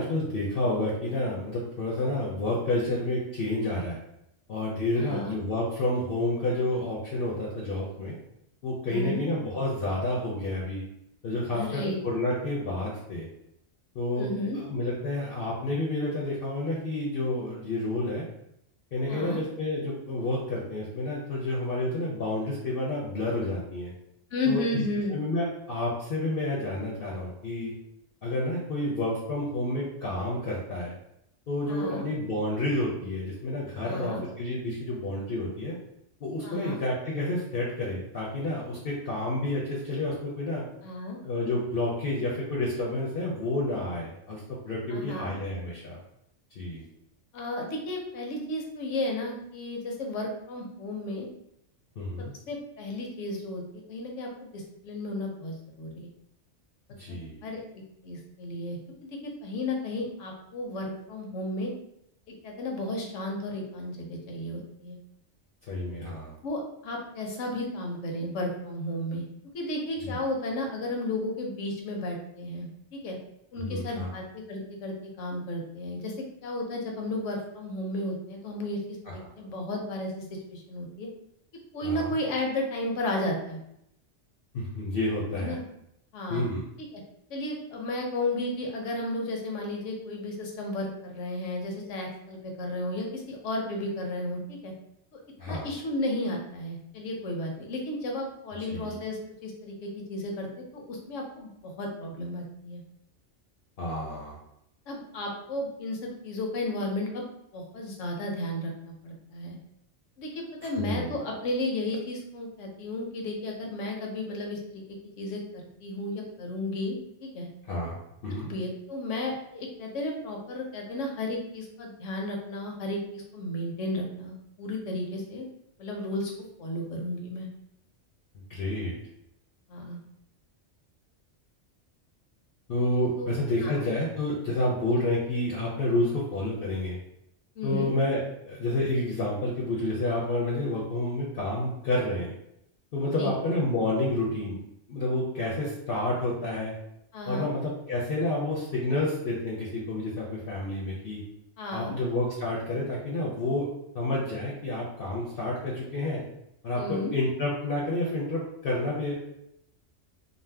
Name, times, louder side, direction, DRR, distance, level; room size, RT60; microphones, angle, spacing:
voice 1, 0.0-4.0 4.5-8.1 8.6-10.8 11.2-13.3 13.9-14.3 14.6-18.2 18.9-23.9 24.5-24.8 25.1-27.7 28.2-30.9 31.5-35.7 36.2-40.6 41.2-46.0 46.6-46.8 52.0-52.3 57.0-57.4 65.7-66.3 70.0-70.2 73.6-74.1 81.8-82.2 84.5-85.6 86.3-86.6 95.4-95.7 98.6-99.0 103.8-104.4 110.8-111.2 117.7-118.0 118.2-118.5 128.5-128.9 132.7-137.0 137.6-142.3 142.9-144.6 144.9-146.7 147.3-151.2 151.7-153.6 153.9-156.2 156.6-159.1, left 1 dB, 60° left, -3 dB, 0.7 m, -29 dB
voice 2, 4.9-5.3 8.9-9.2 11.5-12.0 14.1-14.6 19.1-19.4 24.3-25.1 31.7-32.0 33.8-34.2 36.4-36.8 40.8-41.2 44.9-45.3 47.3-51.3 52.2-56.1 57.1-61.7 62.3-65.0 66.4-69.2 69.5-73.2 73.5-76.1 76.4-81.1 81.7-83.6 85.4-85.6 86.1-86.5 86.9-87.0 87.3-94.7 95.5-102.8 104.9-107.2 107.5-109.6 110.2-114.8 115.2-117.5 118.4-125.5 125.8-127.5 129.7-130.0 133.2-133.3 133.6-133.8 137.6-137.9 143.2-143.3 147.1-147.5 151.6-151.9 156.7-157.1, left 1 dB, 85° left, 1 dB, 1.0 m, -33 dB
2.6 x 2.1 x 3.3 m, 0.78 s
omnidirectional pair, 1.2 m